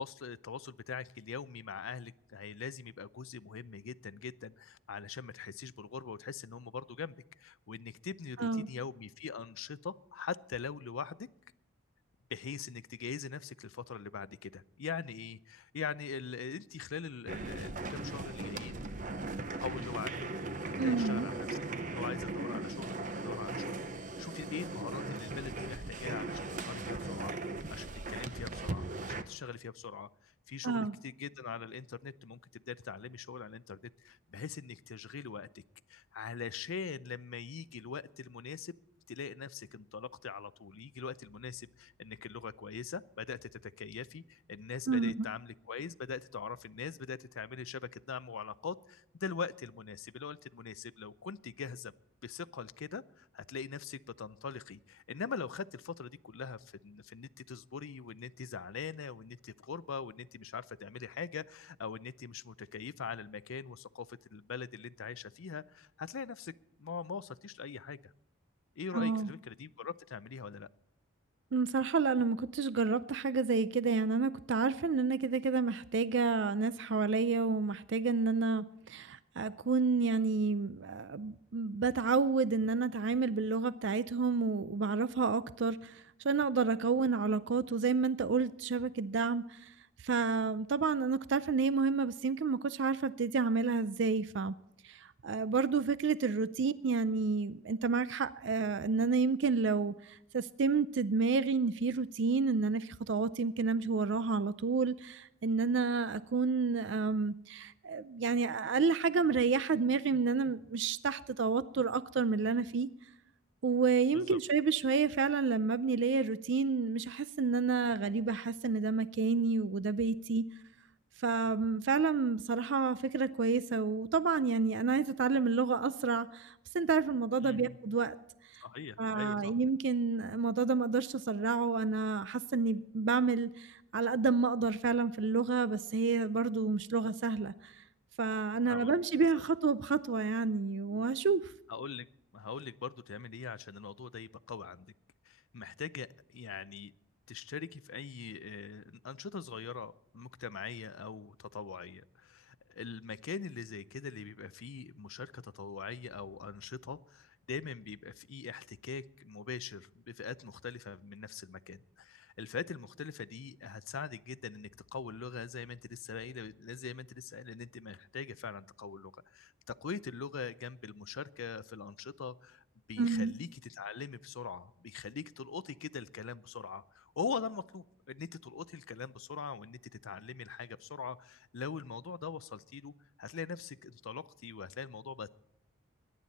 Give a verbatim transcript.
وصل التواصل بتاعِك اليومي مع أهلِك هي لازم يبقى جزء مهم جدًا، جدًا، علشان ما تحسّيش بالغُربة وتحسّي إن هُم برضه جنبِك، وإنِّك تبني روتين آه. يومي فيه أنشطة حتى لو لوحدِك، بحيث إنِّك تجهّزي نَفْسِك للفترة اللي بعد كده. يعني إيه؟ يعني ال أنتِ خلال ال ال الكام شهر اللي جايين أو اللي وعدتِك تبدئي تشتغلي على نَفْسِك، لو عايزة تدوّري على شغل تدوّري على شغل، شوفي إيه المهارات اللي البلد دي محتاجاها علشان تظهري فيها بسرعة، عشان تتكلّمي فيها بسرعة، عشان تشتغلي فيها بسرعة. في شغل آه. كتير جدًا على الإنترنت ممكن تبدئي تتعلّمي شغل على الإنترنت، بحيث إنِّك تشغلي وقتِك، علشان لمّا ييجي الوقت المناسب تلاقي نَفْسِك انطلقتِ على طول، ييجي الوقت المناسب إنِّك اللغة كويسة، بدأتِ تتكيّفي، الناس بدأت إمم. تعاملِك كويس، بدأتِ تعرفي الناس، بدأتِ تعملي شبكة دعم وعلاقات، ده الوقت المناسب. الوقت المناسب لو كنتِ جاهزة بثقة لكده، هتلاقي نَفْسِك بتنطلقي، إنّما لو خدتِ الفترة دي كُلّها في إن في إن أنتِ تصبري وإن أنتِ زعلانة وإن أنتِ في غُربة وإن أنتِ مش عارفة تعملي حاجة أو إن أنتِ مش متكيّفة على المكان وثقافة البلد اللي أنتِ عايشة فيها، هتلاقي نَفْسِك ما ما وصلتيش لأي حاجة. إيه رأيِك في آه. الفكرة دي، جرّبتِ تعمليها والّا لأ؟ إمم، بصراحة لأ، أنا ما كنتش جرّبت حاجة زي كده، يعني أنا كنت عارفة إن أنا كده، كده محتاجة ناس حواليّا ومحتاجة إن أنا أكون يعني ب باتعوّد إن أنا أتعامل باللغة بتاعتهم و وباعرفها أكتر، عشان أقدر أكوّن علاقات وزي ما أنت قُلت شبكة دعم، فطبعًا أنا كنت عارفة إن هي مهمة، بس يمكن ما كنتش عارفة أبتدي أعملها إزاي، ف آآ برضه فكرة الروتين يعني أنت معاك حق آه، إن أنا يمكن لو سستمت دماغي إن في روتين، إن أنا في خطوات يمكن أمشي وراها على طول، إن أنا أكون آمم يعني أقل حاجة مريّحة دماغي من إن أنا مش تحت توتر أكتر من اللي أنا فيه، ويمكن بالضبط. شوية بشوية فعلًا لمّا أبني ليّا روتين مش هاحس إن أنا غريبة، هاحس إن ده مكاني وده بيتي. فآمم فعلًا بصراحة فكرة كويسة، وطبعًا يعني أنا عايزة أتعلّم اللغة أسرع، بس أنت عارف الموضوع ده إمم. بياخد وقت، صحيح، أيوه صح. فيمكن الموضوع ده ما أقدرش أسرّعه، أنا حاسة إني باعمل على قد أمّا أقدر فعلًا في اللغة، بس هي برضه مش لغة سهلة، فأنا هاقول بامشي بيها خطوة بخطوة يعني وهاشوف. هاقول لِك هاقول لِك برضه تعملي إيه عشان الموضوع ده يبقى قوي عندِك. محتاجة يعني تشتركي في أي آآ أنشطة صغيرة مجتمعية أو تطوعية. المكان اللي زي كده اللي بيبقى فيه مشاركة تطوعية أو أنشطة، دايمًا بيبقى فيه احتكاك مباشر بفئات مختلفة من نفس المكان. الفئات المختلفة دي هتساعدِك جدًا إنِّك تقوّي اللغة زي ما أنتِ لسه قايلة زي ما أنتِ لسه قايلة إن أنتِ محتاجة فعلًا تقوّي اللغة. تقوية اللغة جنب المشاركة في الأنشطة إمم. بيخلّيكِ تتعلمي بسرعة، بيخلّيكِ تلقطي كده الكلام بسرعة، وهو ده المطلوب، إن أنتِ تلقطي الكلام بسرعة وإن أنتِ تتعلمي الحاجة بسرعة. لو الموضوع ده وصلتِ له هتلاقي نفسِك انطلقتِ وهتلاقي الموضوع بقى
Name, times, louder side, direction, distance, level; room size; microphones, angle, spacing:
voice 1, 0.0-11.3 12.3-18.8 19.6-20.3 20.7-21.6 21.9-23.8 24.2-27.3 27.7-30.1 30.5-35.6 35.9-38.7 39.1-51.9 52.2-66.5 66.8-68.1 68.8-70.7 114.1-114.4 127.4-127.8 128.6-129.6 138.7-139.0 139.3-139.4 141.7-142.1 142.3-144.9 145.3-146.9 147.3-182.9 183.2-185.3, left 6 dB, 75° left, 0.5 m, -42 dB
sound 1, 17.3-29.2, right 2 dB, 40° right, 0.8 m, -39 dB
voice 2, 20.8-21.3 30.6-30.9 44.9-45.1 68.9-69.3 71.5-94.5 94.8-112.9 113.6-120.4 121.2-128.2 128.4-128.6 129.0-137.8 138.2-141.5 173.0-173.3, right 4 dB, 60° right, 0.4 m, -30 dB
21.5 x 11.0 x 4.1 m
head